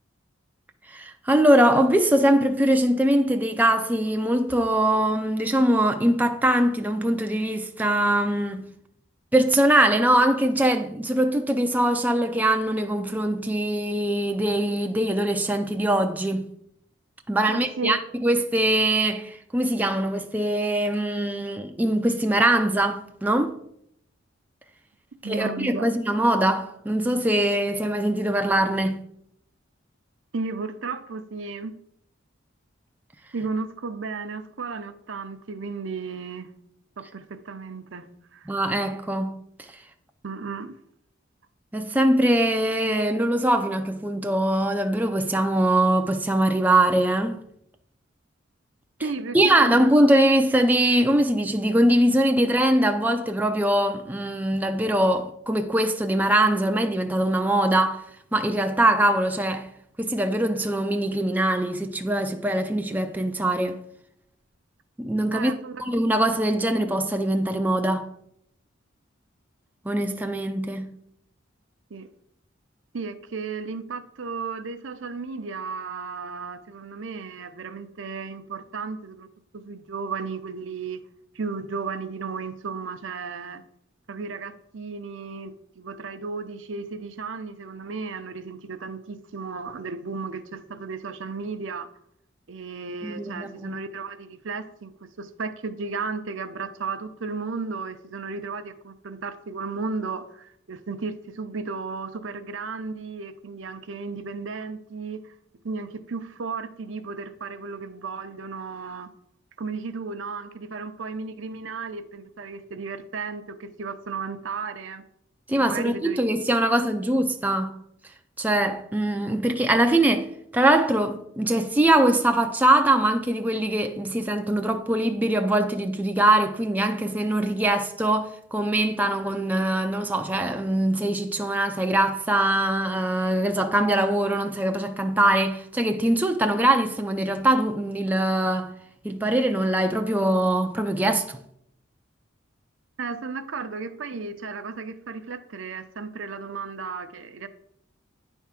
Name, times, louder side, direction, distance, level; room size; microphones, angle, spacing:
voice 1, 0.9-8.7 9.3-16.5 17.3-23.6 25.2-29.0 38.5-39.8 41.7-47.4 49.3-59.7 60.0-63.8 65.0-65.5 65.8-68.1 69.8-70.9 93.0-93.8 115.5-117.8 118.4-138.7 139.0-141.4, right 1 dB, 10° right, 0.4 m, -22 dB
voice 2, 17.5-18.0 25.2-25.9 30.3-31.7 33.3-36.5 37.0-38.5 40.2-40.8 49.0-49.9 65.3-65.8 71.9-72.1 72.9-79.3 79.5-81.0 81.3-83.6 84.1-91.9 92.5-94.9 95.2-105.3 105.6-109.1 109.6-115.0 115.6-116.2 116.6-116.7 143.0-147.5, right 4 dB, 70° right, 0.6 m, -34 dB
9.6 x 3.6 x 5.7 m
head